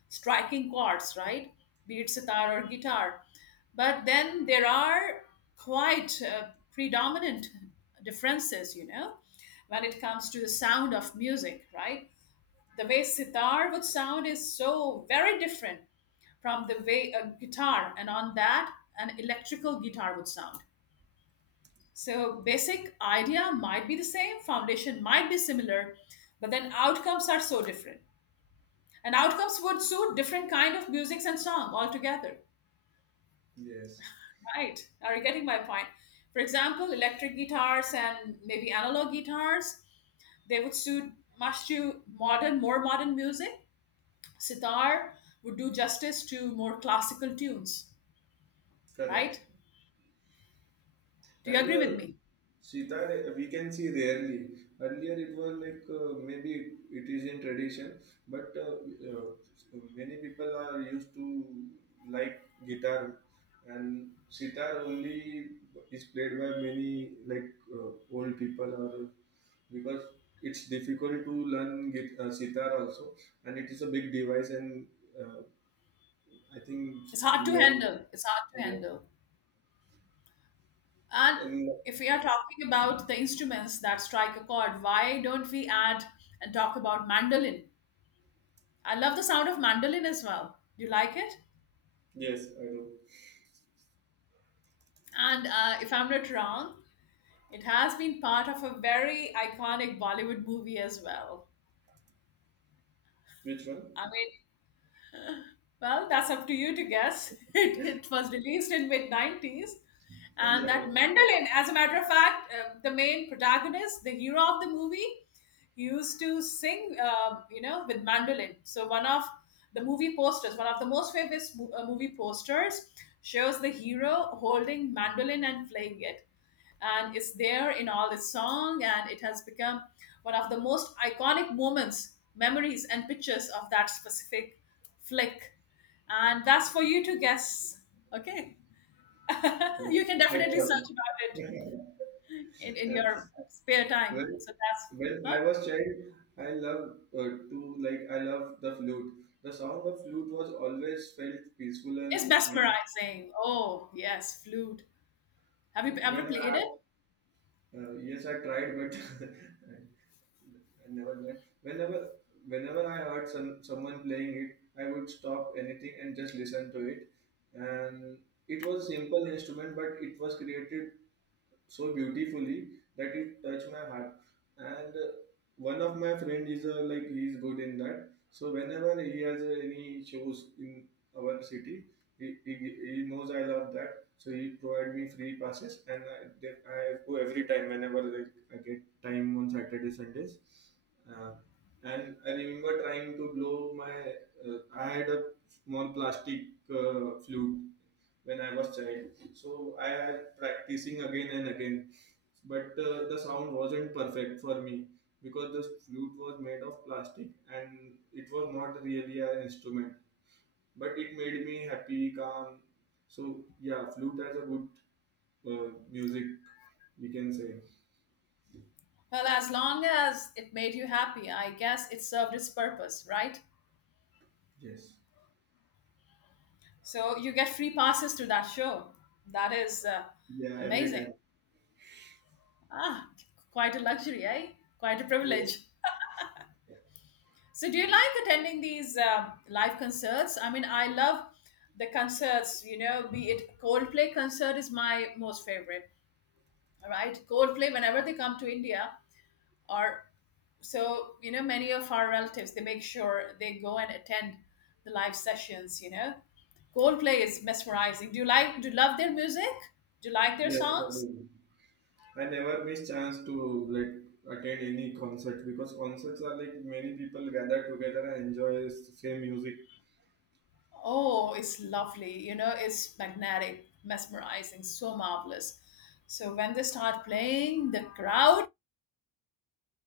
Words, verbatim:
striking chords, right? Be it sitar or guitar. But then there are quite uh, predominant differences, you know, when it comes to the sound of music, right? The way sitar would sound is so very different from the way a guitar, and on that, an electrical guitar would sound. So basic idea might be the same, foundation might be similar, but then outcomes are so different. And outcomes would suit different kind of musics and song altogether. Yes. Right. Are you getting my point? For example, electric guitars and maybe analog guitars, they would suit much to modern, more modern music. Sitar would do justice to more classical tunes, Correct. right? Do you And agree with uh, me? Sitar we can see rarely. Earlier it was like uh, maybe it is in tradition, but uh, uh, many people are used to like guitar, and sitar only is played by many like uh, old people, or because it's difficult to learn git, uh, sitar also, and it is a big device, and uh, I think It's hard to learn. handle. It's hard to Yeah. handle. And And if we are talking about the instruments that strike a chord, why don't we add and talk about mandolin? I love the sound of mandolin as well. Do you like it? yes, I do. And uh, if I'm not wrong, it has been part of a very iconic Bollywood movie as well. Which one? I mean, well, that's up to you to guess. It, it was released in mid nineties. And that Yeah. Mandolin, as a matter of fact, uh, the main protagonist, the hero of the movie, he used to sing, uh, you know, with mandolin. So one of the movie posters, one of the most famous mo- uh, movie posters, shows the hero holding mandolin and playing it, and it's there in all its song, and it has become one of the most iconic moments, memories, and pictures of that specific flick. And that's for you to guess. Okay. You can No definitely search problem. about it in, in your spare time. when So that's when I huh? was child, I love uh, to like I love the flute. The sound of flute was always felt peaceful It's and deep. mesmerizing. Oh yes, flute. Have you ever When played I, it? uh, yes, I tried, but I never learned. Whenever whenever I heard some someone playing it, I would stop anything and just listen to it. And it was a simple instrument, but it was created so beautifully that it touched my heart. And uh, one of my friend is uh, like he's good in that. So whenever he has uh, any shows in our city, he, he, he knows I love that. So he provide me free passes, and I, they, I go every time whenever like I get time on Saturday Sundays. Uh, and I remember trying to blow my. Uh, I had a small plastic uh, flute when I was child. So I had practicing again and again, but uh, the sound wasn't perfect for me because the flute was made of plastic and it was not really an instrument. But it made me happy, calm. So yeah, flute has a good uh, music, we can say. Well, as long as it made you happy, I guess it served its purpose, right? Yes. So you get free passes to that show. That is uh, Yeah, every amazing. time. Ah, quite a luxury, eh? Quite a Yes. privilege. So, do you like attending these uh, live concerts? I mean, I love the concerts. You know, be it Coldplay concert is my most favorite. All right, Coldplay whenever they come to India, or so you know, many of our relatives they make sure they go and attend the live sessions. You know, Coldplay is mesmerizing. Do you like? Do you love their music? Do you like their Yes, I songs? do. I never miss chance to like attend any concert because concerts are like many people gather together and enjoy the same music. Oh, it's lovely. You know, it's magnetic, mesmerizing, so marvelous. So when they start playing, the crowd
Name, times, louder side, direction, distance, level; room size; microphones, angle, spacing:
voice 1, 0.1-1.5 1.9-3.2 3.7-5.3 5.6-7.7 8.0-12.1 12.8-15.8 16.4-20.6 22.0-26.0 26.4-28.0 29.0-32.4 34.0-36.0 36.3-39.8 40.5-43.6 44.4-45.2 45.4-47.8 49.1-49.4 51.4-52.1 77.1-79.0 81.1-81.5 81.9-86.1 86.4-87.6 88.8-91.4 95.1-96.8 97.5-101.4 104.0-104.4 105.1-105.5 105.8-109.7 110.2-115.2 115.8-119.4 119.7-126.2 126.8-132.1 132.4-134.5 135.1-135.5 136.1-137.7 138.1-138.5 139.2-141.4 142.3-143.2 143.7-144.2 144.6-144.9 145.2-145.4 152.1-154.8 155.7-156.7 219.1-223.4 226.8-228.9 229.3-230.1 230.6-231.0 232.7-233.1 233.6-234.5 234.8-235.6 235.8-236.5 237.6-241.3 241.8-245.9 246.8-249.0 249.7-250.0 250.6-254.4 254.9-256.2 256.8-259.7 260.0-260.9 270.7-278.5, left 11 dB, 45° left, 0.6 m, -30 dB
voice 2, 33.6-34.1 49.0-49.4 51.2-52.0 52.6-59.4 59.7-63.2 63.6-69.1 69.7-75.5 76.3-77.8 78.6-78.8 81.4-81.8 92.1-93.4 103.4-104.0 107.8-108.0 110.1-111.0 139.8-140.0 140.3-140.9 141.3-142.2 142.5-143.4 144.1-144.5 144.9-152.2 152.5-152.6 155.8-156.8 157.7-159.9 160.4-167.1 167.5-168.2 168.5-171.0 171.7-174.2 174.6-175.3 175.6-180.9 181.1-181.9 182.2-190.7 191.1-191.4 191.8-195.3 195.7-197.8 198.3-202.1 202.4-210.0 210.8-212.6 213.1-214.7 215.4-216.5 217.0-217.7 218.5-218.7 224.6-225.0 230.3-231.1 231.8-232.2 235.2-235.5 236.7-236.8 260.4-261.3 262.2-269.7, right 7 dB, 25° right, 0.5 m, -37 dB
2.4 x 2.0 x 3.1 m
supercardioid pair, 70°, 49 cm